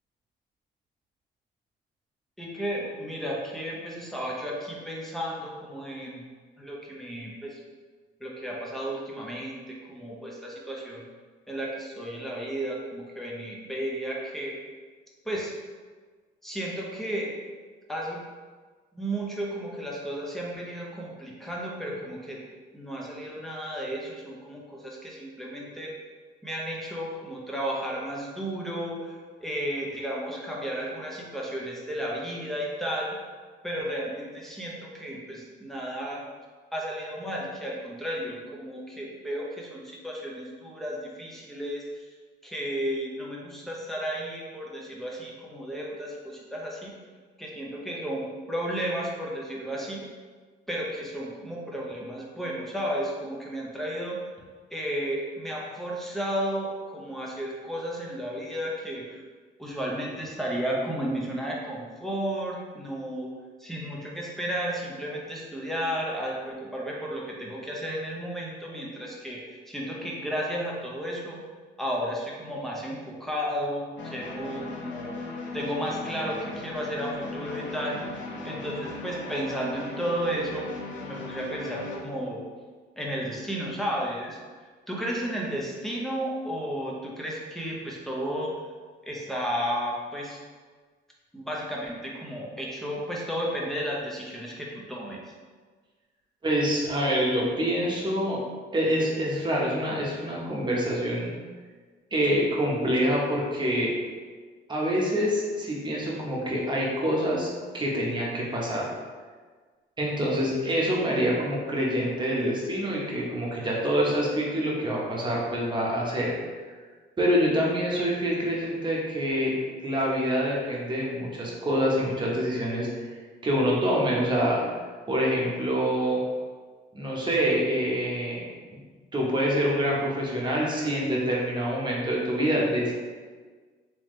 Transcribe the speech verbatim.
Y que mira que pues estaba yo aquí pensando como en lo que me, pues lo que ha pasado últimamente, como pues esta situación en la que estoy en la vida, como que veni- veía que pues siento que hace mucho como que las cosas se han venido complicando, pero como que no ha salido nada de eso, son como cosas que simplemente me han hecho como trabajar más duro, eh, digamos, cambiar algunas situaciones de la vida y tal, pero realmente siento que pues nada ha salido mal, que al contrario, como que veo que son situaciones duras, difíciles, que no me gusta estar ahí, por decirlo así, como deudas y cositas así, que siento que son problemas, por decirlo así, pero que son como problemas buenos, ¿sabes? Como que me han traído, eh, me han forzado como a hacer cosas en la vida que usualmente estaría como en mi zona de confort, no, sin mucho que esperar, simplemente estudiar, a preocuparme por lo que tengo que hacer en el momento, mientras que siento que gracias a todo eso, ahora estoy como más enfocado, quiero como, tengo más claro qué quiero hacer a futuro y tal. Entonces, pues pensando en todo eso, me puse a pensar como en el destino, ¿sabes? ¿Tú crees en el destino o tú crees que pues todo está pues básicamente como hecho, pues todo depende de las decisiones que tú tomes? Pues, a ver, yo pienso, e- es, es raro, es una, es una conversación eh, compleja porque a veces sí pienso como que hay cosas que tenían que pasar. Entonces, eso me haría como creyente del destino y que como que ya todo está escrito y lo que va a pasar pues va a ser. Pero yo también soy fiel creyente de que la vida depende de muchas cosas y muchas decisiones que uno tome. O sea, por ejemplo, no sé, eh, tú puedes ser un gran profesional si en determinado momento de tu vida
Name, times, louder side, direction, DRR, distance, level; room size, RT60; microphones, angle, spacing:
voice 1, 2.4-6.2 6.6-7.6 8.2-11.0 11.5-14.5 15.2-15.5 16.4-17.3 17.9-18.2 18.9-22.4 22.7-25.9 26.4-33.2 33.6-36.2 36.7-42.1 42.4-46.9 47.4-50.0 50.7-54.2 54.7-59.2 59.6-63.3 63.6-71.4 71.8-75.1 75.5-80.7 81.0-82.4 83.0-84.4 84.9-88.5 89.0-90.4 91.3-95.2, equal, ahead, -4 dB, 0.9 m, -33 dB
sound 1, 74.0-82.0, left 2 dB, 65° left, 0.9 m, -38 dB
voice 2, 96.4-98.4 98.7-101.3 102.1-103.9 104.7-107.5 107.7-108.9 110.0-116.3 117.2-123.1 123.4-124.6 125.1-126.2 126.9-128.4 128.7-128.8 129.1-132.9, equal, 25° right, -4 dB, 1.1 m, -26 dB
3.5 x 3.1 x 3.2 m, 1.5 s
cardioid pair, 90°, 20 cm